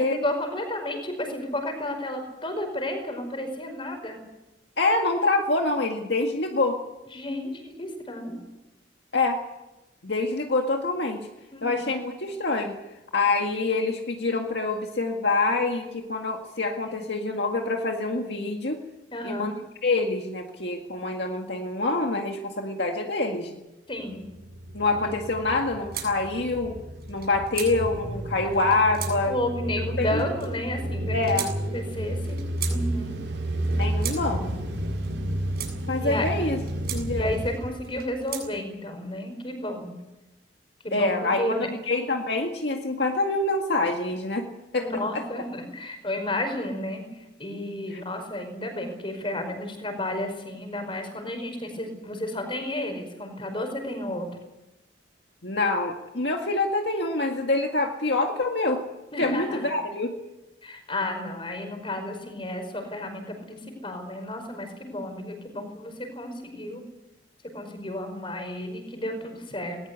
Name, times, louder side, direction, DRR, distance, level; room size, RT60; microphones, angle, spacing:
voice 1, 0.0-4.2 7.1-7.5 7.8-8.4 11.5-11.8 19.1-19.5 23.9-24.3 28.5-28.6 29.3-31.3 31.6-32.4 32.6-33.2 36.0-36.3 37.2-40.0 40.8-41.7 44.8-47.1 47.4-54.3 59.1-59.6 60.6-66.8 67.5-69.8, left 1 dB, 25° left, 6 dB, 5.1 m, -32 dB
voice 2, 4.8-6.8 9.1-9.4 10.0-11.3 11.6-12.8 13.1-18.8 19.2-19.5 19.8-23.6 24.7-26.8 27.1-29.3 29.8-30.2 31.1-31.5 33.8-34.6 35.9-36.6 36.9-37.5 40.9-44.5 44.7-45.2 47.9-48.0 55.4-58.8 59.2-60.1, left 2 dB, 65° left, 2 dB, 2.0 m, -26 dB
sound 1, 24.1-38.4, right 1 dB, 75° right, 6.9 m, -31 dB
sound 2, 25.9-26.1 27.0-27.7 28.5-29.2 30.0-30.5 31.2-31.5 32.2-32.8 33.6-34.2 35.0-35.7 36.5-37.0 37.8-38.5, right 10 dB, 55° right, 7.6 m, -35 dB
20.0 x 19.0 x 8.3 m, 0.99 s
head